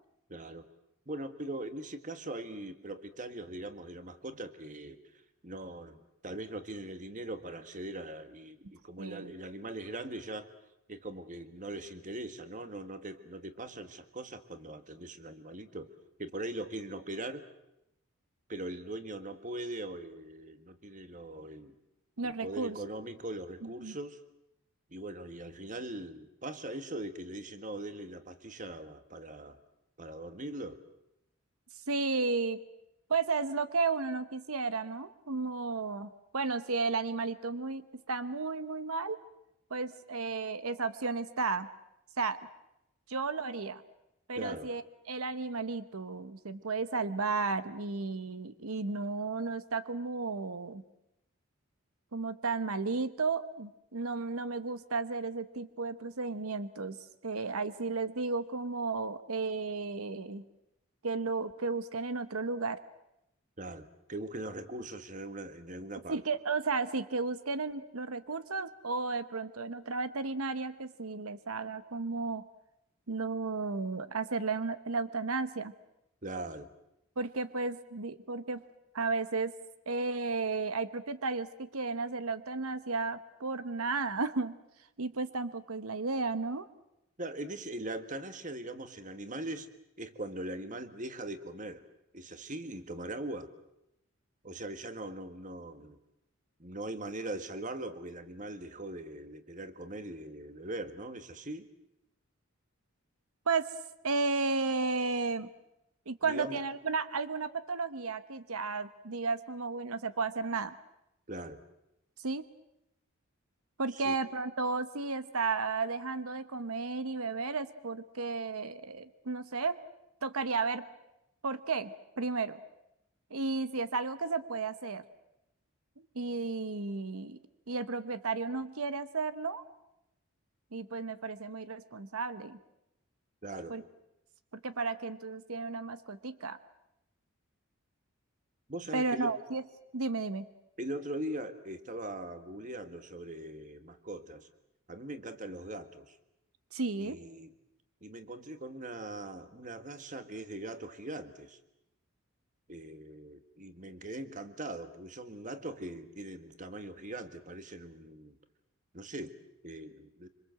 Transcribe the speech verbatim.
Claro. Bueno, pero en ese caso hay propietarios, digamos, de la mascota que no, tal vez no tienen el dinero para acceder a, y, y como el, Sí. el animal es grande ya es como que no les interesa, ¿no? No, no te, no te pasan esas cosas cuando atendés un animalito, que por ahí lo quieren operar, pero el dueño no puede o eh, no tiene lo- el, el Los poder recursos. económico, los Ujú. recursos, y bueno, y al final pasa eso de que le dicen, no, denle la pastilla para, para dormirlo. Sí, pues es lo que uno no quisiera, ¿no? Como, bueno, si el animalito muy, está muy, muy mal, pues eh, esa opción está. O sea, yo lo haría, pero Claro, si el animalito se puede salvar y, y no, no está como, como tan malito, no, no me gusta hacer ese tipo de procedimientos. Eh, ahí sí les digo como eh, que lo que busquen en otro lugar. claro. Que busquen los recursos en alguna, en alguna Sí parte. que, o sea, sí que busquen en los recursos o de pronto en otra veterinaria que sí les haga como lo, hacer la, la eutanasia. Claro, Porque pues, di- porque a veces eh, hay propietarios que quieren hacer la eutanasia por nada y pues tampoco es la idea, ¿no? claro. En ese- en la eutanasia, digamos, en animales es cuando el animal deja de comer. ¿Es así? ¿Y tomar agua? O sea que ya no, no, no, no hay manera de salvarlo porque el animal dejó de, de querer comer y de beber, ¿no? ¿Es así? Pues, eh, y cuando tiene Digamos, alguna, alguna patología que ya digas como, uy, no se puede hacer nada, claro, ¿sí? Porque de sí, pronto si está dejando de comer y beber es porque, no sé, tocaría ver por qué primero. Y si es algo que se puede hacer y, y el propietario no quiere hacerlo, y pues me parece muy irresponsable. Por- claro. Porque para qué entonces tiene una mascotica. Vos sabés que Pero no, el, si es, dime, dime. el otro día estaba googleando sobre mascotas. A mí me encantan los gatos. Sí. Y, y me encontré con una, una raza que es de gatos gigantes. Eh, y me quedé encantado, porque son gatos que tienen tamaño gigante, parecen un, no sé, eh,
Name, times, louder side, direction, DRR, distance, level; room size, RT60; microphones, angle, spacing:
voice 1, 0.3-0.7 1.1-5.0 5.4-10.5 10.9-15.9 16.2-17.4 18.5-21.7 22.2-24.2 24.9-29.6 30.0-30.8 44.4-44.7 63.6-66.2 76.2-76.7 87.2-89.7 90.0-91.8 92.1-93.5 94.4-96.0 96.6-101.7 106.3-106.6 111.3-111.6 114.0-114.1 133.4-133.8 138.7-139.4 140.8-144.5 144.9-146.2 147.0-147.5 148.0-151.6 152.7-158.4 158.9-159.3 159.6-160.3, right 1 dB, 35° right, 10 dB, 1.6 m, -41 dB
voice 2, 9.0-9.3 22.2-22.8 23.6-24.0 31.9-32.6 33.1-39.2 39.7-41.7 42.2-42.4 43.1-43.8 44.3-50.8 52.1-57.0 57.2-60.4 61.0-62.8 66.1-72.5 73.1-75.7 77.2-78.6 78.9-79.5 79.9-84.6 85.0-86.7 103.5-103.7 104.0-105.5 106.1-110.7 112.2-112.5 113.8-119.8 120.2-120.9 121.4-122.6 123.3-125.0 126.0-127.4 127.7-129.6 130.7-132.6 133.7-133.8 134.6-136.6 138.9-139.6 139.9-140.5 146.7-147.2, right 4 dB, 80° right, 13 dB, 1.0 m, -33 dB
26.0 x 26.0 x 7.8 m, 0.86 s
head